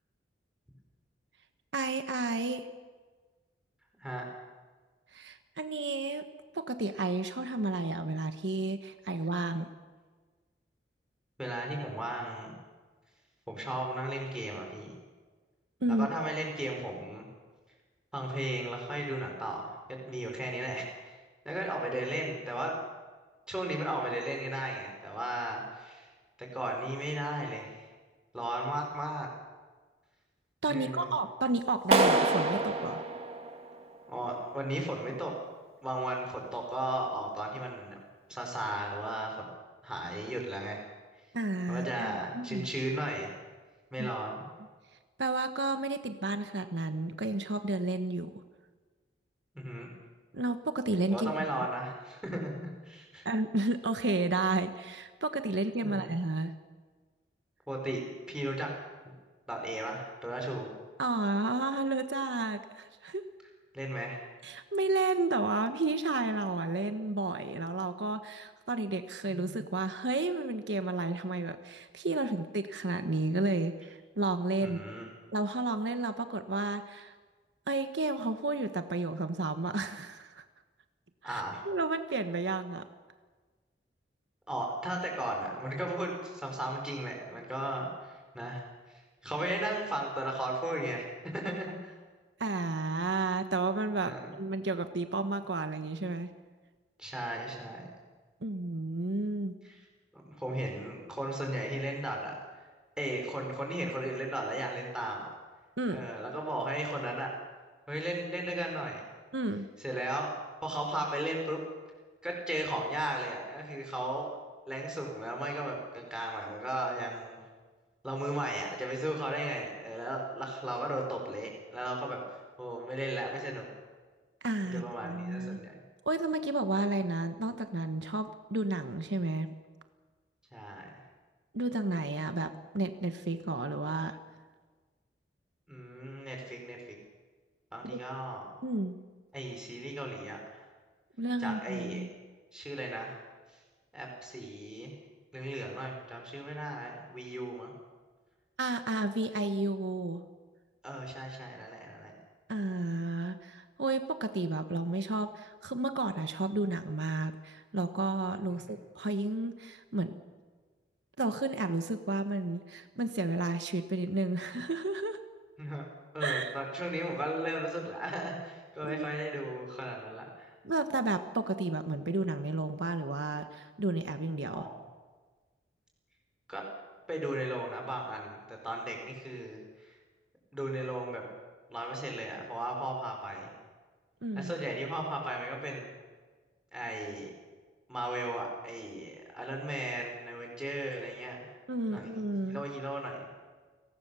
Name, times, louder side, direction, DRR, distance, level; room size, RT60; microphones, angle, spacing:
voice 1, 1.7-2.7 5.1-6.2 6.5-9.7 15.8-16.1 30.6-33.0 41.3-42.7 44.0-44.1 45.2-48.4 50.3-51.3 53.2-56.6 61.0-63.2 64.4-74.8 75.3-77.1 77.7-80.4 81.2-82.8 92.4-96.3 98.4-99.5 105.8-106.1 109.3-109.7 124.4-125.6 126.0-129.5 131.5-134.2 138.6-139.0 141.2-142.1 148.6-150.2 152.5-160.1 161.2-165.2 166.2-166.6 168.8-169.1 170.6-174.7 184.2-184.5 191.7-192.6, right 2 dB, 85° right, 9 dB, 1.2 m, -32 dB
voice 2, 3.9-4.2 11.4-12.6 13.5-14.9 16.0-17.3 18.1-21.2 21.4-22.7 23.5-26.1 26.5-27.9 28.3-29.3 30.7-31.1 34.1-35.3 35.8-38.0 38.3-39.5 39.8-40.9 41.7-43.3 43.9-44.5 49.5-49.9 51.1-53.2 55.8-56.1 57.7-58.7 59.5-60.7 63.7-64.3 74.6-75.1 81.2-81.6 84.5-88.6 89.2-92.0 94.0-94.3 97.0-97.9 100.1-102.3 102.6-102.7 103.0-105.3 105.9-107.3 107.9-109.0 109.8-110.3 110.6-111.6 112.2-114.4 114.7-117.4 118.0-123.6 124.7-125.7 130.5-130.9 135.7-137.0 137.7-138.4 139.3-140.6 141.4-142.0 142.5-143.2 143.9-145.0 145.3-147.7 150.8-152.1 158.6-158.7 165.6-165.8 166.1-170.5 174.5-174.7 176.5-176.6 177.1-179.9 180.5-181.2 181.7-183.5 184.4-185.9 186.7-187.3 187.9-191.5 191.9-192.1 192.4-193.3, right 1 dB, 5° right, 0 dB, 4.6 m, -36 dB
Clapping, 31.9-34.0, right 2 dB, 35° right, 2.1 m, -27 dB
29.5 x 18.5 x 6.9 m, 1.4 s
head